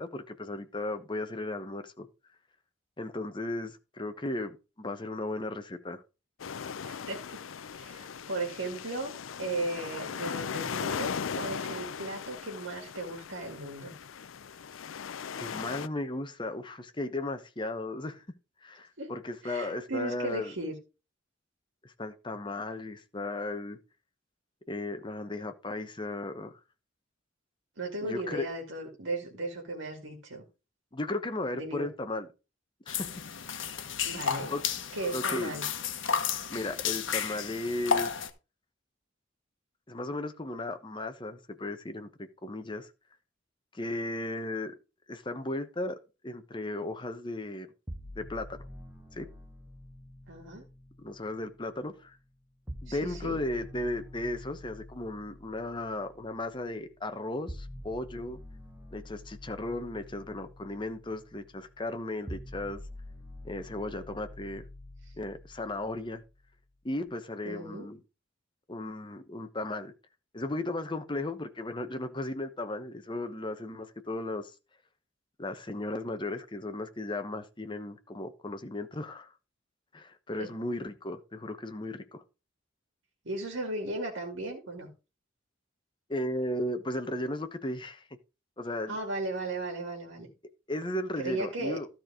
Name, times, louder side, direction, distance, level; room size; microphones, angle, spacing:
voice 1, 0.0-2.1 3.0-6.0 15.3-18.2 18.6-20.5 21.8-23.8 24.7-26.5 28.0-28.5 30.9-32.3 32.9-33.1 34.5-34.6 35.1-35.5 36.5-38.1 39.9-42.9 43.7-44.7 45.1-46.0 46.2-47.7 48.2-48.6 49.1-49.3 51.0-52.1 52.8-58.4 58.9-62.8 63.4-64.6 65.2-66.2 66.8-68.0 68.7-69.9 70.3-74.5 75.4-79.3 79.9-82.2 86.1-88.0 88.6-89.0 90.7-91.9, left 2 dB, 25° left, 1.0 m, -35 dB
sound 1, 6.4-15.9, left 6 dB, 90° left, 0.5 m, -38 dB
voice 2, 6.9-7.4 7.7-9.1 9.4-13.9 19.0-19.1 19.4-20.8 27.8-30.4 31.5-31.9 34.0-34.5 34.9-35.7 50.3-50.7 52.9-53.4 67.4-67.9 80.4-80.5 83.2-84.9 88.9-90.3 91.2-91.8, right 2 dB, 75° right, 2.4 m, -36 dB
sound 2, 32.9-38.3, left 7 dB, 70° left, 1.2 m, -32 dB
sound 3, 47.9-51.9 52.7-66.7, left 1 dB, 10° right, 1.2 m, -47 dB
13.0 x 4.6 x 4.9 m
head